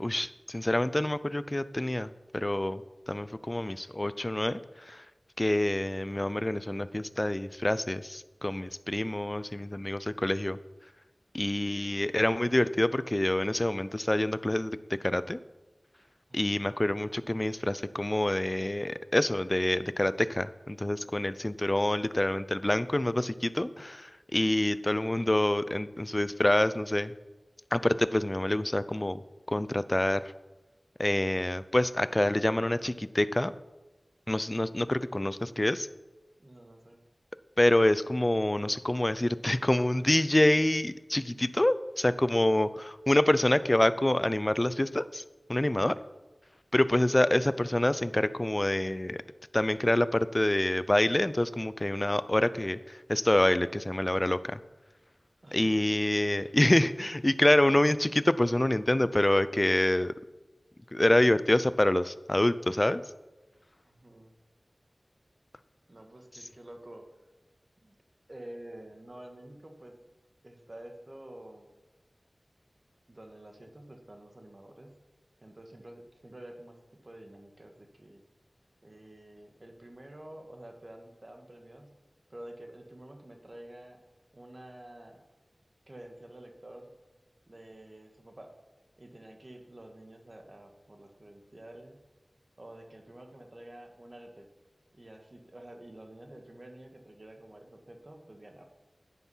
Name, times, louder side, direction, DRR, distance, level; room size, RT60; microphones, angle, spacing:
voice 1, 0.0-2.8 3.1-5.0 5.4-10.6 11.3-15.4 16.3-27.1 27.7-29.2 29.5-30.3 31.0-33.5 34.3-35.9 37.6-45.2 45.5-46.0 46.7-49.2 49.5-54.6 55.5-60.1 60.9-63.0, left 1 dB, 25° left, 15 dB, 0.5 m, -26 dB
voice 2, 16.3-16.7 36.4-37.0 46.7-47.4 55.4-55.8 63.8-64.3 65.9-67.1 67.8-67.9 68.3-70.0 70.4-71.7 73.1-74.9 75.4-76.8 77.0-78.2 78.8-81.9 82.3-84.0 84.3-85.3 85.9-86.9 87.5-88.5 89.0-92.0 92.6-94.5 94.9-98.6, right 1 dB, 45° right, 4 dB, 1.6 m, -49 dB
9.7 x 9.4 x 5.6 m, 1.1 s
wide cardioid pair, 65°, 0 cm